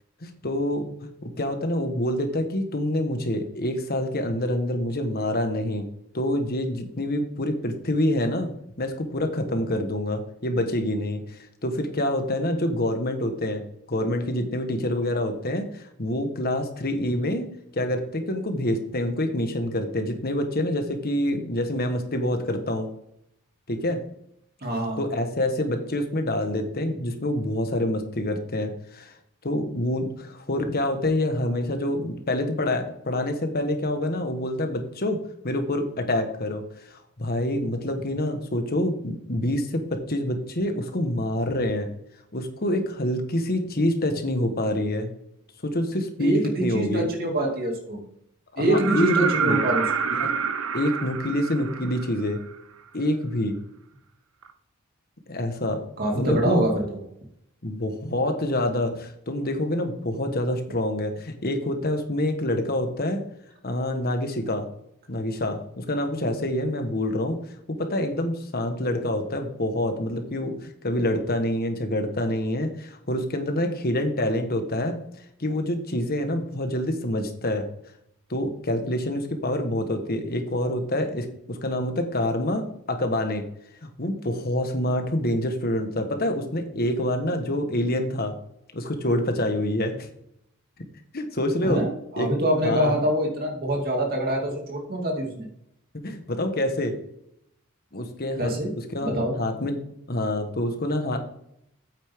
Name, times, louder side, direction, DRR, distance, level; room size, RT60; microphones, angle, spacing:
voice 1, 0.2-5.8 6.1-8.5 8.8-13.6 13.9-22.9 23.7-24.0 25.0-29.1 29.4-35.2 35.4-36.6 36.9-41.9 42.3-45.1 45.6-47.0 48.6-49.6 50.1-50.3 50.7-52.4 52.9-53.5 55.3-55.8 56.1-56.6 57.6-63.2 63.6-64.6 65.1-67.4 67.8-75.0 75.4-77.6 78.3-83.4 83.8-88.3 88.7-90.1 91.1-91.8 92.2-92.3 92.6-93.0 96.0-97.0 97.9-98.5 98.9-99.8 100.1-101.2, left 1 dB, 45° left, 6 dB, 1.3 m, -26 dB
voice 2, 24.6-25.0 46.2-48.0 48.6-49.8 56.0-57.0 91.6-95.5 98.4-98.7 99.0-99.3, right 1 dB, 45° right, 1 dB, 2.4 m, -25 dB
sound 1, 48.7-52.5 54.4-54.5, right 6 dB, 65° right, 0.8 m, -27 dB
8.9 x 8.5 x 3.6 m, 0.75 s
head